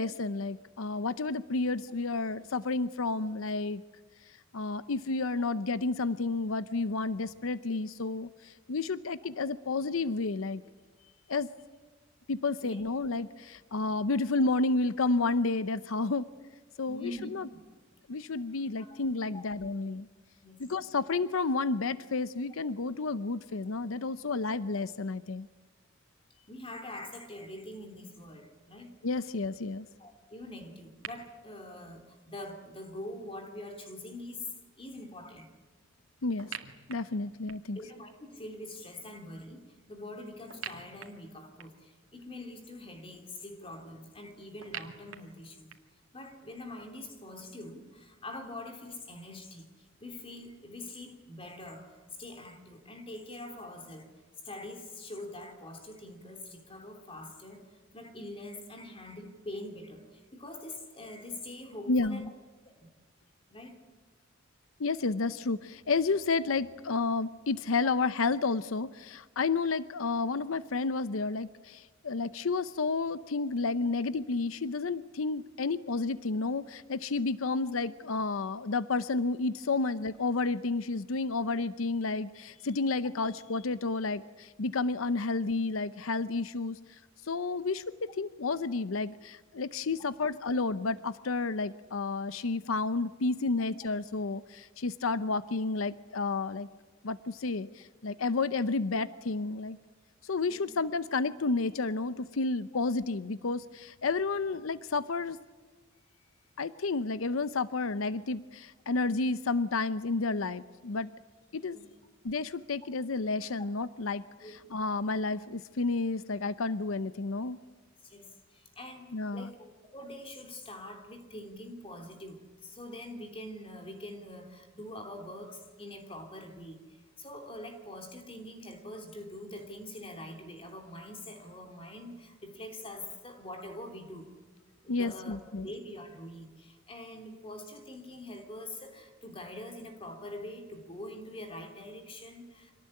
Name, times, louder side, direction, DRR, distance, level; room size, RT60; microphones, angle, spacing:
voice 1, 0.0-3.8 4.2-10.6 11.3-11.5 12.3-16.3 16.8-17.5 18.1-20.1 20.6-25.5 29.0-29.9 36.2-36.5 36.9-37.8 61.9-62.3 64.8-87.8 88.1-96.7 97.0-99.8 100.2-105.4 106.6-111.1 111.5-111.8 112.2-117.6 119.1-119.5 134.9-135.7, left 3 dB, 90° left, 14 dB, 0.7 m, -31 dB
voice 2, 16.9-17.3 18.8-19.0 19.3-19.4 20.4-20.8 26.5-28.9 30.0-34.5 34.8-35.5 37.7-45.7 46.1-54.1 54.4-57.6 57.9-62.3 62.6-62.7 63.5-63.8 89.8-90.0 100.5-100.7 111.7-111.8 114.4-114.5 118.0-134.3 134.8-142.7, left 1 dB, 25° left, 5 dB, 3.1 m, -44 dB
sound 1, 31.0-31.1 36.4-37.8 40.5-41.9 44.6-46.0, right 8 dB, 85° right, 2.2 m, -44 dB
26.0 x 19.0 x 9.9 m, 1.4 s
head